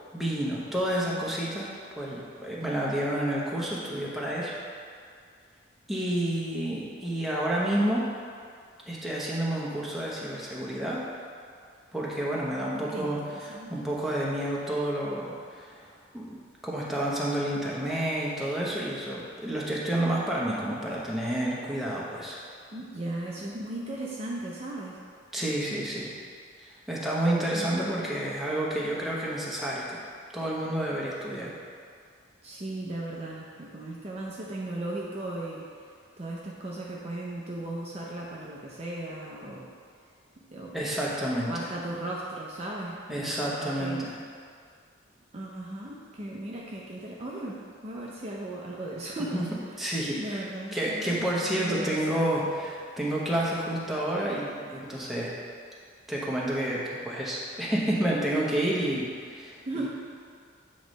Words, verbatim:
vino, todas esas cositas, pues me las dieron en el curso, estudié para eso. Y, y ahora mismo estoy haciéndome un curso de ciberseguridad, porque bueno, me da un poco, un poco de miedo todo lo, cómo está avanzando el internet y todo eso, y eso lo estoy estudiando más para mí, como para tener cuidado, pues. Ya, eso es muy interesante, ¿sabes? Sí, sí, sí. Está muy interesante porque es algo que yo creo que es necesario, que todo el mundo debería estudiar. Sí, la verdad, que con este avance tecnológico y todas estas cosas que pueden tú usarla para lo que sea, o, o exactamente. Hasta tu rostro, ¿sabes? Exactamente. Ajá, que mira, que, que interesante. Oh, bueno, voy a ver si hago algo de eso. Sí, que, que por cierto, tengo, tengo clases justo ahora y entonces te comento que, que pues me tengo que ir y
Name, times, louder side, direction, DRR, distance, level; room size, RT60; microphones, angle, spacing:
voice 1, 0.1-1.7 1.9-4.6 5.9-8.0 8.9-11.0 11.9-16.3 16.6-22.4 25.3-26.1 26.6-30.0 30.3-31.5 40.7-41.6 43.1-44.2 49.3-49.4 49.8-50.4 50.7-55.4 56.1-59.9, right 1 dB, ahead, -6 dB, 0.8 m, -30 dB
voice 2, 12.7-13.1 13.5-13.7 22.7-25.0 27.5-27.9 32.4-35.6 36.2-39.7 40.5-41.2 41.4-44.0 45.3-49.4 50.2-52.5 59.7-59.9, right 1 dB, 30° right, -4 dB, 0.6 m, -37 dB
8.0 x 3.1 x 5.2 m, 2.1 s
head